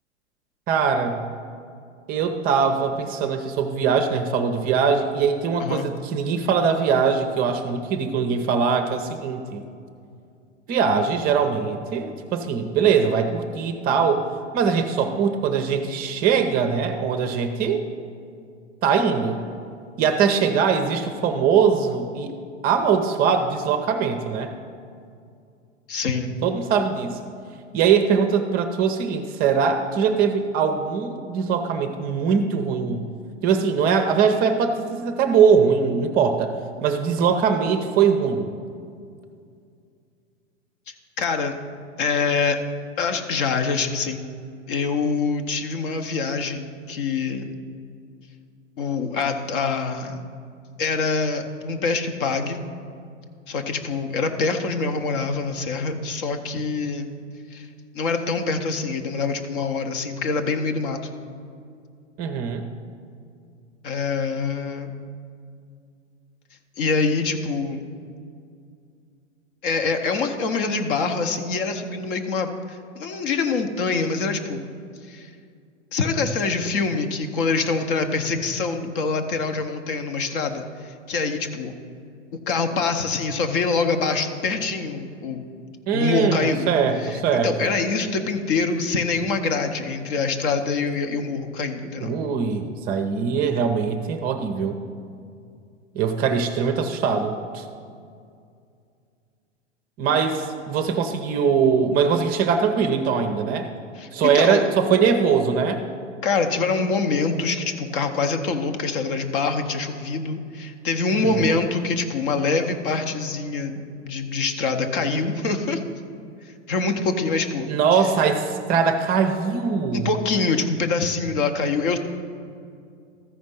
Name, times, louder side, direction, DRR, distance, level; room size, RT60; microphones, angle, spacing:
voice 1, 0.7-1.2 2.1-9.6 10.7-14.3 14.5-17.8 18.8-19.4 20.0-22.3 22.6-24.5 26.4-27.2 27.7-33.1 33.4-36.5 36.8-38.5 62.2-62.7 85.9-87.7 92.0-94.8 95.9-97.6 100.0-103.7 104.1-105.8 111.1-111.6 117.7-120.1, right 6 dB, 25° right, 6 dB, 0.6 m, -21 dB
voice 2, 25.9-26.3 41.2-41.5 42.0-42.6 43.0-44.2 44.7-47.5 48.8-50.2 50.8-52.6 53.5-57.1 57.5-57.7 57.9-61.0 63.8-64.9 66.8-67.8 69.6-74.6 75.1-75.3 75.9-81.7 82.5-85.4 85.9-86.7 87.0-92.1 104.0-104.6 106.2-115.8 116.7-118.0 119.9-122.0, left 4 dB, 45° left, 7 dB, 0.9 m, -25 dB
14.0 x 5.2 x 5.5 m, 2.3 s
figure-of-eight pair, 100°, 36 cm